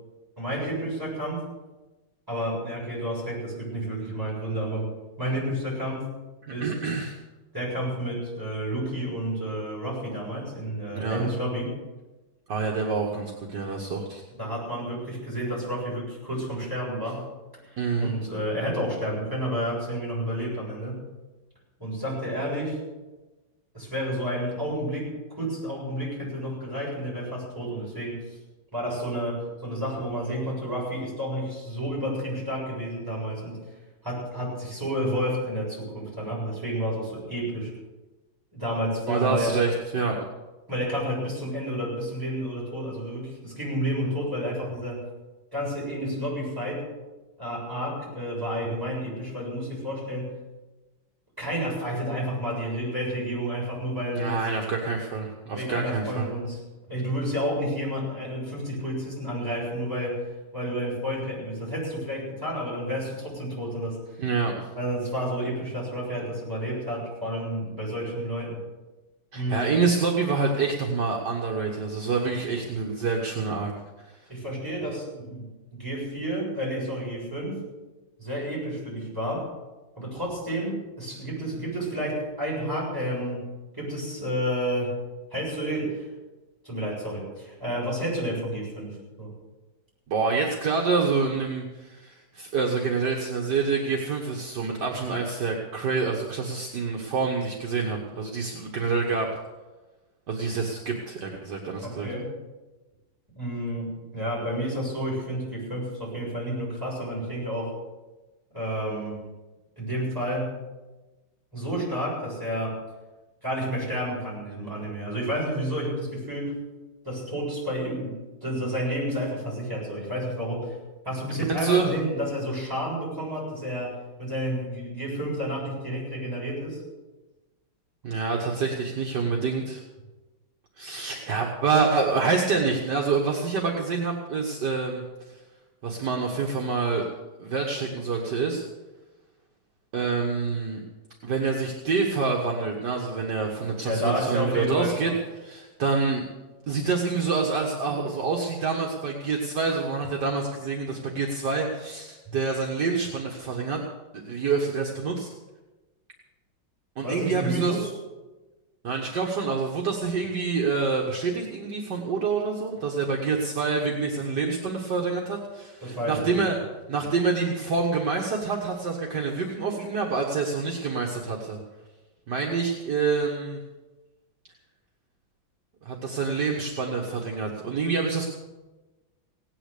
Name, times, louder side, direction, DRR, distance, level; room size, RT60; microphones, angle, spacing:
voice 1, 0.4-1.4 2.3-4.9 5.2-6.0 6.5-6.7 7.5-11.8 14.3-17.3 17.6-21.0 21.8-22.8 23.7-28.2 28.7-33.6 34.0-37.7 38.5-39.5 40.7-45.0 45.5-46.8 47.4-50.4 51.4-54.4 55.5-56.6 56.9-60.2 60.5-64.0 64.7-68.6 69.3-69.7 74.3-77.7 78.2-79.5 80.0-83.5 83.7-85.0 85.3-86.1 86.6-89.3 101.8-102.3 103.4-107.7 108.5-109.2 109.8-110.6 111.5-112.8 113.4-116.6 117.0-120.8 121.0-126.8 143.8-145.1 147.8-148.0 152.3-152.4 157.0-157.9 165.8-166.6, equal, 10° right, -6 dB, 7.4 m, -30 dB
voice 2, 6.6-7.1 10.9-11.3 12.5-14.2 17.8-18.1 39.1-40.2 54.1-56.3 64.2-64.6 69.3-73.7 90.1-99.3 100.3-102.1 121.5-121.9 128.0-129.8 130.8-135.4 135.8-137.0 137.4-138.6 139.9-140.8 141.2-146.2 146.7-153.8 154.1-155.3 157.0-157.8 158.8-166.6 166.9-171.6 172.3-173.6 175.9-178.3, right 4 dB, 60° right, 0 dB, 2.0 m, -27 dB
17.5 x 10.0 x 6.8 m, 1.1 s
omnidirectional pair, 2.1 m